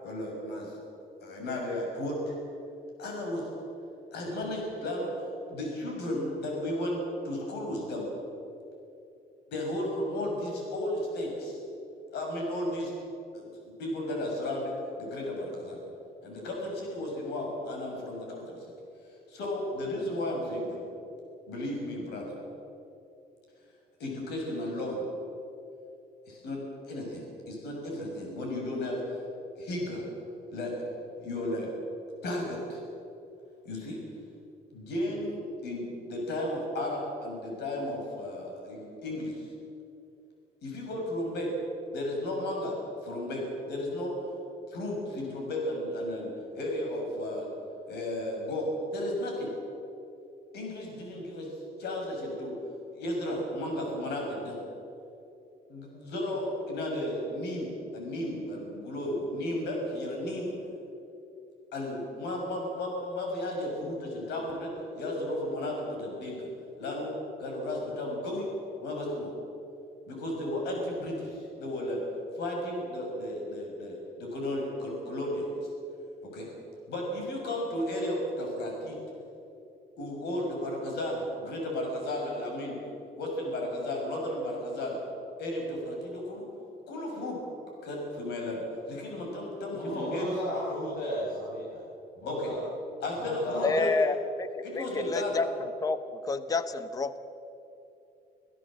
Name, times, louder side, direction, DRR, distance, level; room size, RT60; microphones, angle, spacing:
voice 1, 0.0-0.8 1.2-2.3 3.0-3.5 4.1-8.1 9.5-11.5 12.1-12.9 13.3-13.5 13.8-15.8 16.2-18.7 19.0-20.8 21.5-22.4 24.0-25.1 26.3-29.2 29.6-30.1 30.5-30.7 31.2-31.7 32.2-32.8 33.7-34.0 34.7-39.5 40.6-41.5 41.9-44.2 44.7-47.5 47.9-48.7 48.9-49.5 50.5-51.5 51.8-52.6 52.9-54.6 55.7-60.5 61.7-66.5 66.8-68.5 68.8-69.3 70.1-72.0 72.4-75.5 76.2-76.5 76.9-79.0 80.0-82.8 83.2-85.0 85.4-86.4 86.9-87.4 87.8-90.3 92.3-92.5 93.0-93.9 94.6-95.4, left 1 dB, 85° left, 0 dB, 6.8 m, -34 dB
voice 2, 89.7-91.8 92.2-92.5 93.2-93.7, left 1 dB, 65° left, -5 dB, 6.3 m, -34 dB
voice 3, 93.6-94.5 94.7-95.5 95.8-96.0 96.2-97.2, left 3 dB, 20° left, 12 dB, 0.8 m, -29 dB
27.0 x 16.5 x 7.8 m, 2.8 s
cardioid pair, 170°, 17 cm